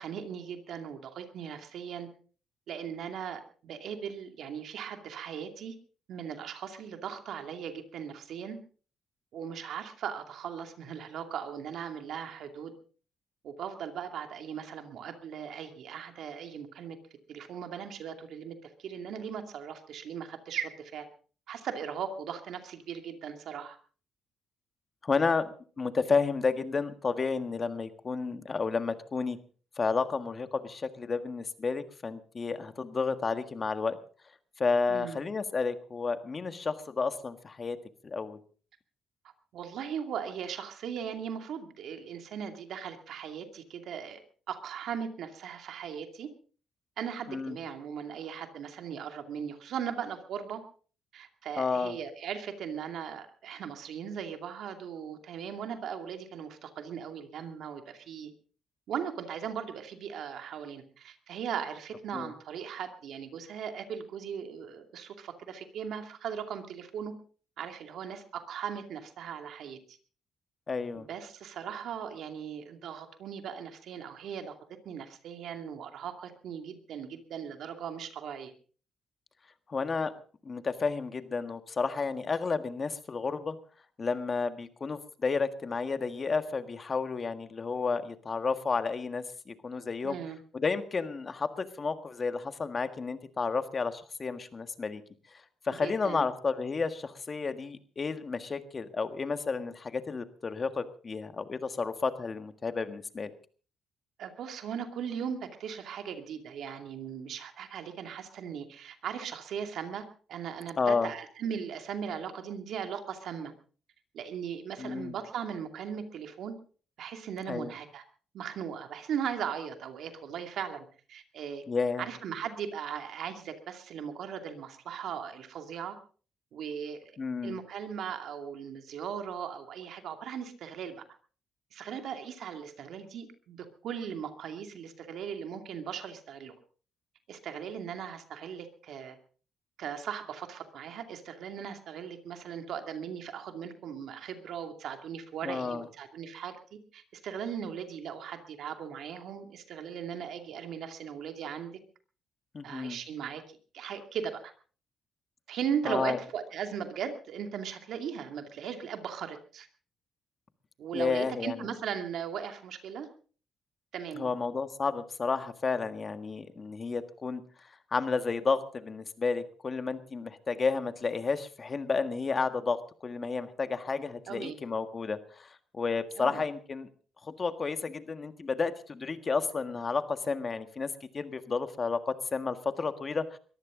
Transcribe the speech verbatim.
خانقني جدًا وضاغطني نفسيًا، لإن أنا باقابل يعني في حد في حياتي من الأشخاص اللي ضاغطة عليّا جدًا نفسيًا، ومش عارفة أتخلّص من العلاقة أو إن أنا أعمل لها حدود، وبافضل بقى بعد أي مثلًا مقابلة، أي قعدة، أي مكالمة في التليفون، ما بانامش بقى طول الليل من التفكير إن أنا ليه ما اتصرّفتش، ليه ما خدتش رَد فعل، حاسة بإرهاق وضغط نفسي كبير جدًا صراحة. هو أنا متفهم ده جدًا، طبيعي إن لمّا يكون أو لمّا تكوني في علاقة مرهقة بالشكل ده بالنسبة لِك، فأنتِ هتضغط عليكِ مع الوقت. إمم. فخلّيني أسألِك، هو مين الشخص ده أصلًا في حياتِك في الأول؟ والله هو هي شخصية يعني هي المفروض الإنسانة دي دخلت في حياتي كده أقحمت نفسها في حياتي، أنا حد إمم، اجتماعي عمومًا، أي حد مثلًا يقرّب منّي خصوصًا إن أنا بقى أنا في غُربة، آه، فهي عرفت إن أنا إحنا مصريين زي بعض وتمام، وأنا بقى ولادي كانوا مفتقدين أوي اللمة ويبقى في وأنا كنت عايزاهم برضه يبقى في بيئة حوالينا، فهي عرفتنا عن مفهوم، طريق حد يعني جوزها قابل جوزي بالصدفة كده في الجامع، فخد رقم تليفونه، عارف اللي هو ناس أقحمت نفسها على حياتي. أيوه، بس صراحة يعني ضغطوني بقى نفسيًا أو هي ضغطتني نفسيًا وأرهقتني جدًا، جدًا لدرجة مش طبيعية. هو أنا متفهم جدًا، وبصراحة يعني أغلب الناس في الغُربة لمّا بيكونوا في دايرة اجتماعية ضيّقة، فبيحاولوا يعني اللي هو يتعرّفوا على أي ناس يكونوا زيّهم، إمم. وده يمكن حطِّك في موقف زي اللي حصل معاكِ إن أنتِ اتعرّفتِ على شخصية مش مناسبة ليكِ. فخلّينا جدًا. نعرف، طَب هي الشخصية دي إيه المشاكل أو إيه مثلًا الحاجات اللي بترهقِك فيها أو إيه تصرفاتها المُتعبة بالنسبة لِك؟ أ بُص، هو أنا كل يوم باكتشف حاجة جديدة، يعني مش هاضحك عليك أنا حاسة إني عارف شخصية سامة؟ أنا أنا بدأت آه، أسمي ال أسمي العلاقة دي إن دي علاقة سامة، لإني مثلًا إمم، باطلع من مكالمة تليفون باحس إن أنا أيوه، مُنهكة، مخنوقة، باحس إن أنا عايزة أعيّط أوقات والله فعلًا. آآ ياه! عارف لمّا حد يبقى ع عايزك بس لمجرد المصلحة الفظيعة، إمم، والمكالمة أو الزيارة أو أي حاجة عبارة عن استغلال بقى، استغلال بقى قيس على الاستغلال دي بكل مقاييس الاستغلال اللي ممكن بشر يستغلوها، استغلال إن أنا هاستغلِّك كصاحبة أفضفض معاها، استغلال إن أنا هاستغلِّك مثلًا أنتم أقدم مني فآخد منكم خبرة وتساعدوني في ورقي آه، وتساعدوني في حاجتي، استغلال إن ولادي يلاقوا حد يلعبوا معاهم، استغلال إن أنا آجي أرمي نفسي أنا وولادي عندِك. اهم، عايشين معاكِ، ح كده بقى، في حين إن أنت لو وقعت آه. في وقت أزمة بجد أنت مش هتلاقيها، ما بتلاقيهاش بتلاقيها اتبخّرت، ولو ياه! لقيتك أنت يعني مثلًا واقع في مشكلة تمام. هو موضوع صعب بصراحة فعلًا، يعني إن هي تكون عاملة زي ضغط بالنسبة لِك، كل ما أنتِ محتاجاها ما تلاقيهاش، في حين بقى إن هي قاعدة ضغط، كل ما هي محتاجة حاجة أوي. هتلاقيكِ موجودة. وبصراحة آه. يمكن خطوة كويسة جدًا إن أنتِ بدأتِ تدركي أصلًا إنها علاقة سامة، يعني في ناس كتير بيفضلوا في علاقات سامة لفترة طويلة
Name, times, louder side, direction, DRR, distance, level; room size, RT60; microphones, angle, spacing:
voice 1, 0.0-2.1 2.7-5.7 6.1-8.6 9.3-12.7 13.4-17.0 17.3-21.1 21.5-23.8 34.9-35.2 39.5-44.2 44.5-46.3 47.0-50.6 51.1-58.3 58.9-67.1 67.6-70.0 70.9-74.6 74.8-78.5 90.0-90.4 95.8-96.3 104.2-113.5 114.1-116.5 117.0-118.0 118.3-121.6 122.0-126.0 126.5-127.0 127.4-131.0 131.7-136.5 137.3-139.2 139.8-151.7 152.6-154.5 155.5-159.7 160.8-163.1 163.9-164.3 174.3-174.6 176.2-176.4, right 8 dB, 75° right, 6 dB, 2.5 m, -38 dB
voice 2, 25.0-29.4 29.7-34.0 34.6-37.8 38.0-38.4 47.3-47.6 51.6-52.0 62.1-62.3 70.7-71.1 79.7-80.1 80.4-83.6 84.0-90.2 90.5-95.0 95.3-103.3 110.8-111.1 114.8-115.1 117.5-117.7 121.7-122.0 127.2-127.6 145.4-145.8 152.5-153.0 155.8-156.2 160.9-161.6 164.2-176.9 177.2-183.4, left 4 dB, 35° left, 9 dB, 1.7 m, -31 dB
22.0 x 14.5 x 3.9 m, 0.41 s
cardioid pair, 90°, 0 cm